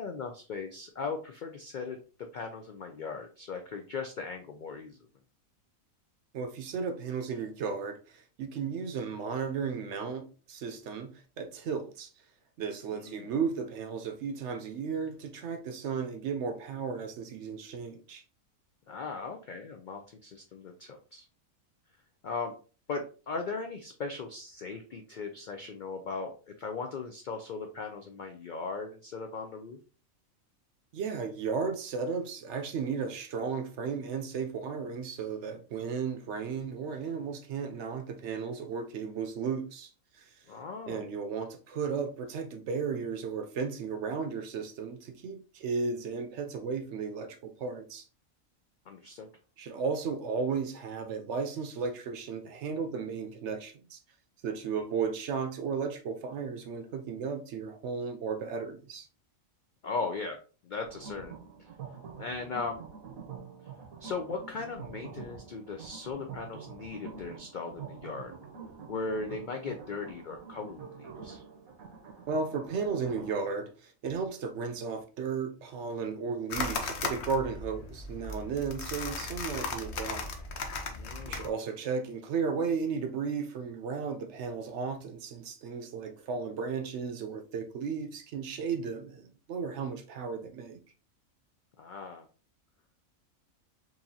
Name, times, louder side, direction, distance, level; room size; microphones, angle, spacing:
voice 1, 0.0-2.0 2.3-5.0 12.9-13.3 18.9-21.2 22.2-22.5 22.9-29.8 40.5-41.1 48.9-49.3 59.8-60.4 60.6-61.4 62.2-62.8 64.0-68.3 68.9-71.4 81.0-81.5 91.8-92.3, left 4 dB, 90° left, 0.4 m, -38 dB
voice 2, 6.3-12.1 12.6-18.2 30.9-40.3 40.9-48.1 49.6-54.0 54.4-59.1 72.3-80.3 80.6-80.8 81.3-90.8, right 5 dB, 65° right, 0.8 m, -34 dB
sound 1, 60.8-73.4, right 6 dB, 85° right, 1.3 m, -46 dB
sound 2, 76.5-81.5, left 4 dB, 60° left, 0.9 m, -36 dB
4.7 x 2.7 x 2.7 m
omnidirectional pair, 1.4 m